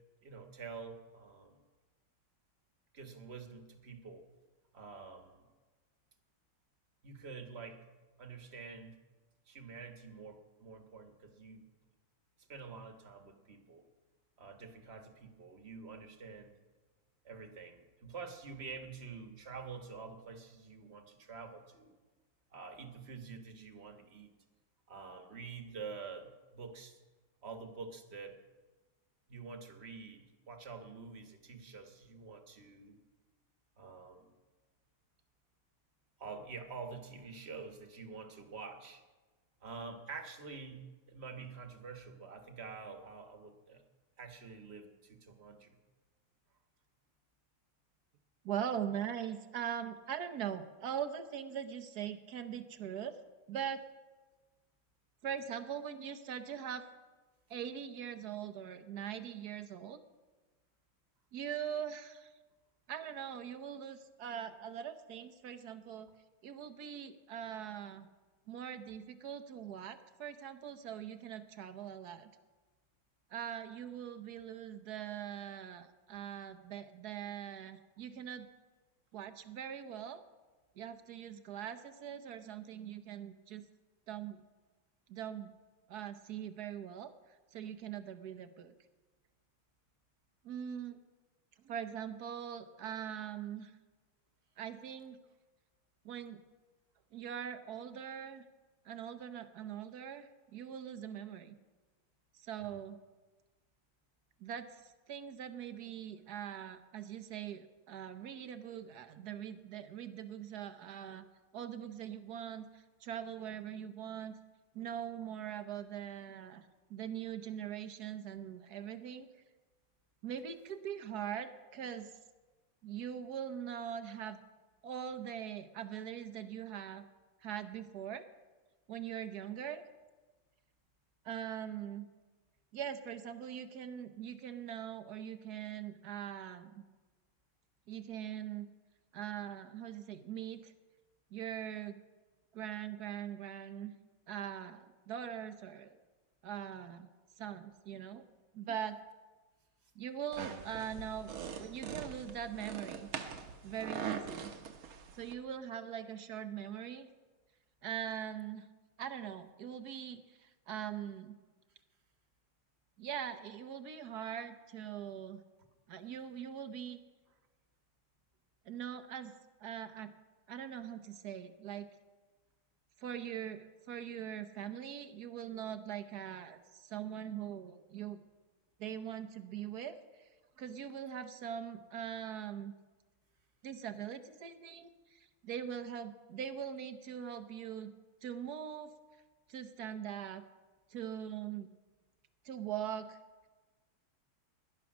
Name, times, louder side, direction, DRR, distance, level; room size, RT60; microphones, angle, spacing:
voice 1, 0.2-1.6 2.9-4.2 4.7-5.5 7.0-7.8 8.2-9.0 9.5-11.7 12.5-13.8 14.4-16.5 17.2-21.9 22.5-24.3 24.9-27.0 27.4-28.4 29.3-33.0 33.8-34.3 36.2-39.0 39.6-43.8 44.2-45.8 102.6-102.8, right 5 dB, 35° right, 7 dB, 1.4 m, -47 dB
voice 2, 48.4-53.2 53.5-53.8 55.2-56.9 57.5-60.0 61.3-62.3 62.9-66.1 66.4-68.1 68.5-72.3 73.3-78.5 79.1-80.2 80.8-83.6 84.1-84.4 85.1-85.5 85.9-87.1 87.5-88.7 90.4-91.0 91.6-93.7 94.6-95.2 96.0-96.4 97.1-98.5 98.8-101.6 102.4-103.0 104.4-111.2 111.5-114.4 114.7-119.3 120.2-122.1 122.8-124.4 124.8-127.0 127.4-128.3 128.9-129.8 131.2-132.1 132.7-136.8 137.9-138.7 139.1-140.7 141.3-142.0 142.5-143.9 144.3-146.0 146.4-147.1 147.4-148.3 148.5-149.0 149.9-151.3 151.6-153.1 153.6-154.5 155.1-157.1 157.8-158.6 159.0-161.4 163.0-165.4 165.9-167.0 168.7-169.3 169.6-170.1 170.5-171.9 173.0-178.2 178.8-180.3 180.6-182.7 183.6-187.9 188.2-188.9 189.5-190.4 190.9-191.7 192.4-193.2, right 9 dB, 60° right, 10 dB, 1.1 m, -42 dB
sound 1, 150.3-155.3, right 7 dB, 85° right, 2.0 m, -43 dB
18.5 x 11.0 x 6.0 m, 1.3 s
omnidirectional pair, 2.3 m